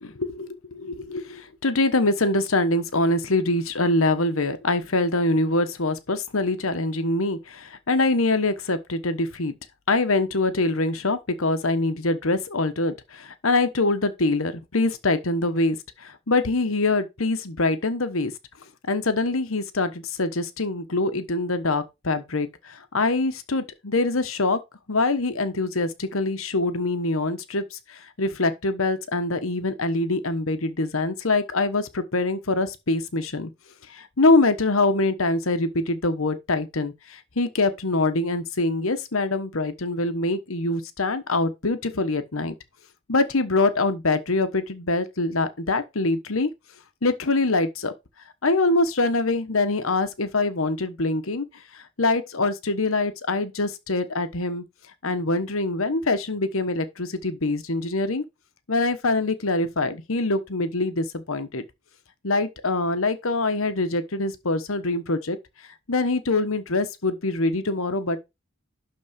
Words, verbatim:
Today, the misunderstandings honestly reached a level where I felt the universe was personally challenging me, and I nearly accepted a defeat. I went to a tailoring shop because I needed a dress altered, and I told the tailor, please tighten the waist. But he heard, please brighten the waist. And suddenly he started suggesting glow it in the dark fabric. I stood there is a shock while he enthusiastically showed me neon strips, reflector belts, and the even L E D embedded designs like I was preparing for a space mission. No matter how many times I repeated the word Titan, he kept nodding and saying, yes, madam, Brighton will make you stand out beautifully at night. But he brought out battery operated belt la- that literally, literally lights up. I almost ran away. Then he asked if I wanted blinking lights or steady lights. I just stared at him and wondering when fashion became electricity based engineering. When I finally clarified, he looked midly disappointed. Like, uh, like uh, I had rejected his personal dream project. Then he told me dress would be ready tomorrow, but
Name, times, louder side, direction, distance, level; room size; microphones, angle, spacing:
voice 1, 0.0-9.5 9.9-18.3 18.9-24.6 24.9-33.5 33.9-42.5 43.1-46.5 47.0-47.9 48.4-51.4 51.7-54.6 55.0-58.2 58.7-61.6 62.2-65.4 65.9-68.2, left 2 dB, 75° left, 1.2 m, -24 dB
11.5 x 3.9 x 5.2 m
head